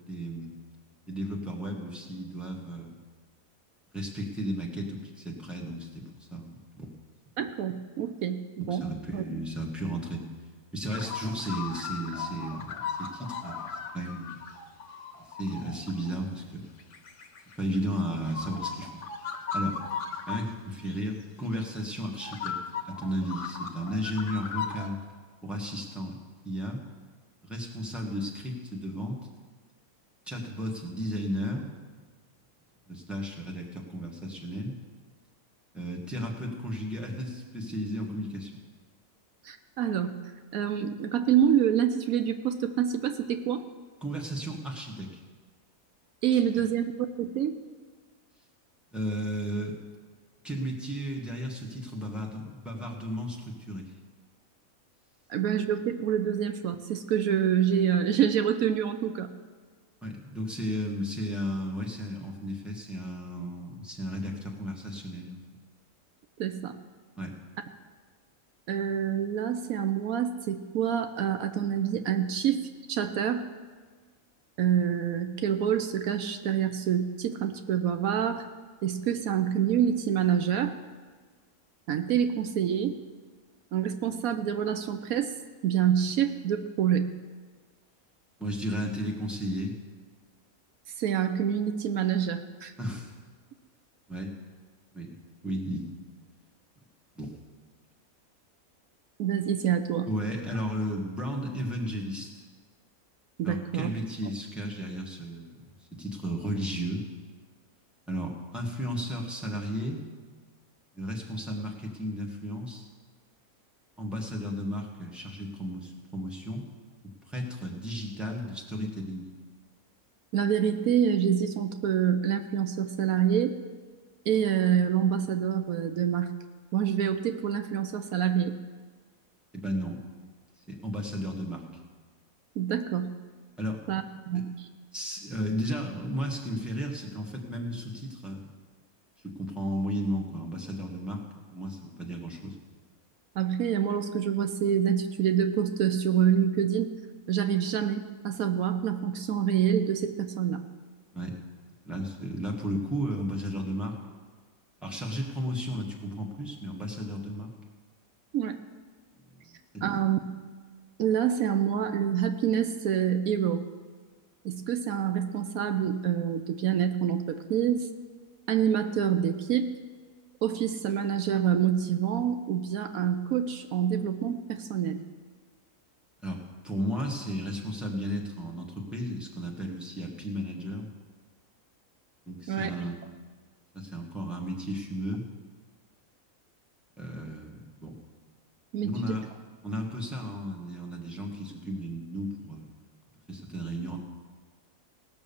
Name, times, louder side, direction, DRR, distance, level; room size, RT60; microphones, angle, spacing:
voice 1, 0.1-0.6 1.1-2.9 3.9-6.9 8.7-10.3 10.7-14.4 15.2-16.6 17.6-19.0 19.5-19.8 20.3-22.6 22.9-25.0 25.4-26.2 26.4-26.8 27.4-29.2 30.3-31.7 32.9-34.7 35.7-38.5 44.0-45.2 46.3-46.4 48.9-49.8 50.4-53.8 60.0-65.4 67.2-67.4 88.4-89.8 92.8-93.1 94.1-94.3 94.9-95.2 95.4-95.9 97.2-97.4 100.1-102.4 103.4-105.5 105.9-107.0 108.1-110.0 110.9-112.9 114.0-116.6 117.2-119.4 129.5-130.0 130.7-131.7 133.6-133.8 134.3-134.4 134.9-138.5 139.2-141.2 141.5-142.6 151.1-151.4 151.8-154.0 154.8-157.5 159.4-159.9 176.2-176.4 176.6-180.9 182.3-183.0 183.7-185.2 187.0-187.9 188.8-189.3 189.6-192.7 193.3-194.0, equal, ahead, -1 dB, 1.6 m, -34 dB
voice 2, 7.4-8.9 9.1-9.2 39.4-40.1 40.5-43.6 46.2-46.9 47.2-47.5 55.3-59.3 66.4-66.8 68.7-73.5 74.6-78.5 78.8-80.7 81.9-83.0 83.7-85.3 85.6-87.1 91.0-92.7 99.2-100.1 103.4-103.9 120.3-123.5 124.3-126.3 126.7-128.6 132.6-133.1 133.9-134.5 143.4-146.9 147.3-150.6 158.3-158.6 159.8-160.2 161.0-163.6 164.4-167.9 168.5-169.7 170.4-175.0 182.5-182.7 188.7-189.2, right 9 dB, 80° right, 9 dB, 1.1 m, -27 dB
sound 1, 10.9-16.1 16.8-17.9 18.2-20.4 20.9-21.0 21.5-21.6 22.2-24.9, left 6 dB, 60° left, 1.4 m, -37 dB
18.0 x 6.2 x 7.1 m, 1.5 s
omnidirectional pair, 1.5 m